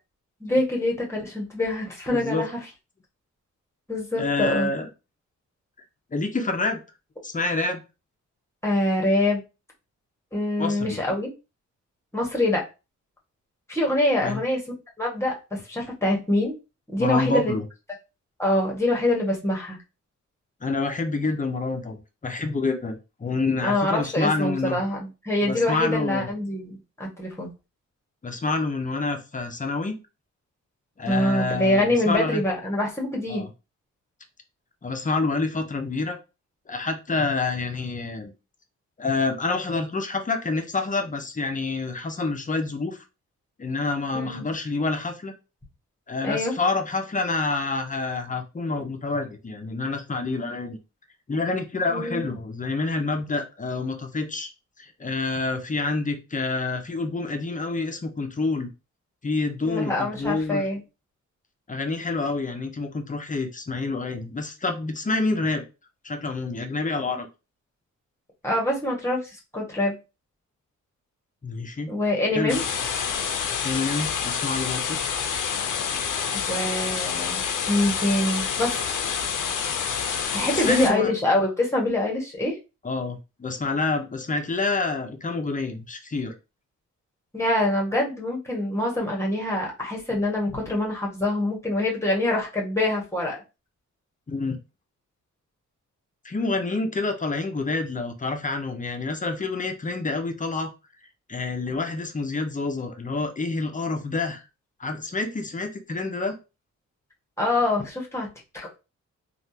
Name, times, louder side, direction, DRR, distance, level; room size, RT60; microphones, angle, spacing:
voice 1, 0.4-2.6 3.9-4.7 8.6-9.4 10.3-11.3 12.1-12.6 13.7-14.6 15.0-16.6 16.9-17.5 18.4-19.8 23.6-27.5 31.1-33.5 44.1-44.4 46.2-46.5 48.7-48.8 51.9-52.3 59.6-60.8 68.4-69.9 71.9-72.6 76.5-78.9 80.3-82.6 87.3-93.4 107.4-108.3 108.5-108.8, left 1 dB, 10° left, -1 dB, 1.3 m, -25 dB
voice 2, 2.1-2.4 4.2-4.9 6.1-6.8 7.2-7.8 10.6-11.0 14.2-14.4 17.0-17.6 20.6-24.8 25.4-26.3 28.2-30.0 31.0-32.4 33.3-33.5 34.8-36.2 36.7-38.3 39.0-43.0 43.6-45.3 46.1-50.8 51.3-54.5 54.8-58.7 59.2-60.6 61.7-65.6 66.0-67.3 71.4-71.9 72.3-72.6 73.6-75.0 80.5-81.2 82.8-86.3 94.3-94.6 96.2-100.7 101.3-104.4 104.8-106.4, left 3 dB, 25° left, 6 dB, 0.7 m, -27 dB
sound 1, 72.5-80.9, left 7 dB, 85° left, 0.6 m, -28 dB
3.3 x 2.4 x 2.8 m, 0.28 s
cardioid pair, 85°, 30 cm